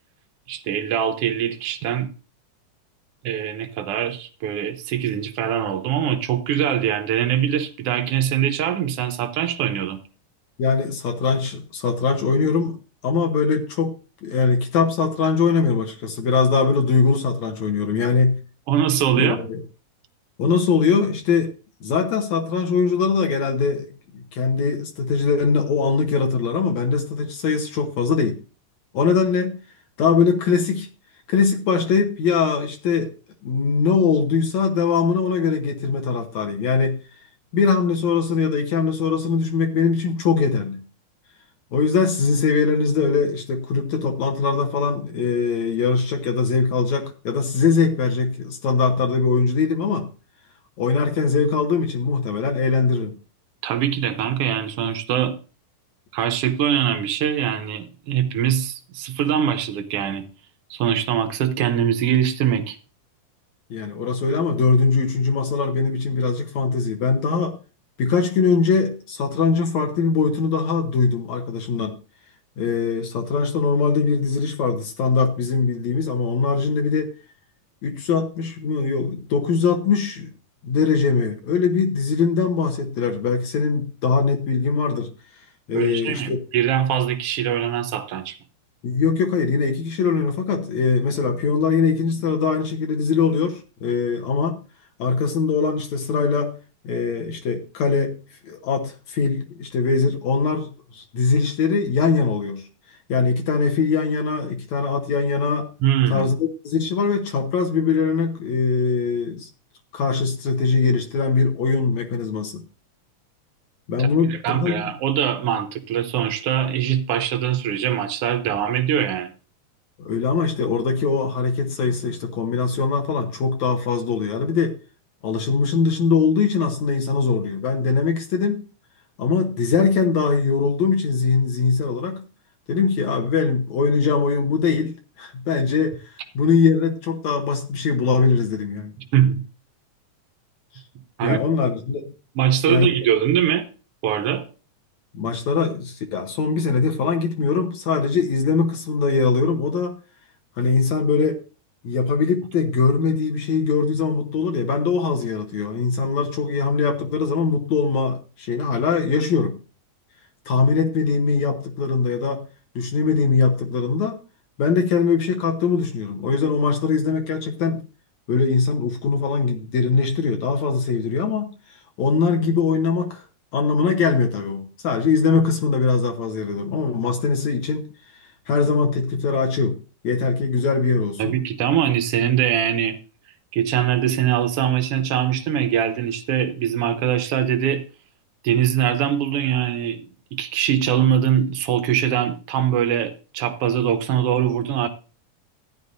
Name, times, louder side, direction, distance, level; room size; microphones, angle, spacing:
voice 1, 0.5-2.1 3.2-10.0 18.7-19.4 53.6-55.4 56.1-60.3 60.7-62.8 85.7-88.4 105.8-106.3 114.0-119.3 139.1-139.4 141.2-141.4 142.3-143.6 144.0-144.4 181.2-183.0 183.5-187.8 188.4-190.0 190.3-194.9, right 10 dB, 85° right, 1.3 m, -22 dB
voice 2, 10.6-12.8 13.0-13.9 14.2-18.4 19.2-19.6 20.4-21.5 21.8-23.9 24.1-28.4 28.9-29.6 30.0-30.9 31.3-33.1 33.4-37.0 37.5-40.8 41.7-50.1 50.8-53.2 63.7-67.6 68.0-72.0 72.6-77.1 77.8-80.3 80.6-85.1 85.7-86.4 88.8-94.6 95.0-96.6 96.8-98.2 98.5-100.7 100.9-102.6 103.1-105.7 106.1-109.5 109.9-112.6 113.9-114.8 120.0-124.8 125.2-128.6 129.2-132.2 132.7-136.0 136.4-138.9 141.2-142.1 142.7-142.9 145.1-150.0 150.6-151.4 151.8-159.6 160.5-162.5 162.8-164.2 164.6-167.8 168.3-171.5 172.0-173.2 173.5-177.8 178.5-179.8 180.0-181.3, left 5 dB, 65° left, 2.1 m, -21 dB
15.0 x 10.5 x 2.7 m
omnidirectional pair, 3.9 m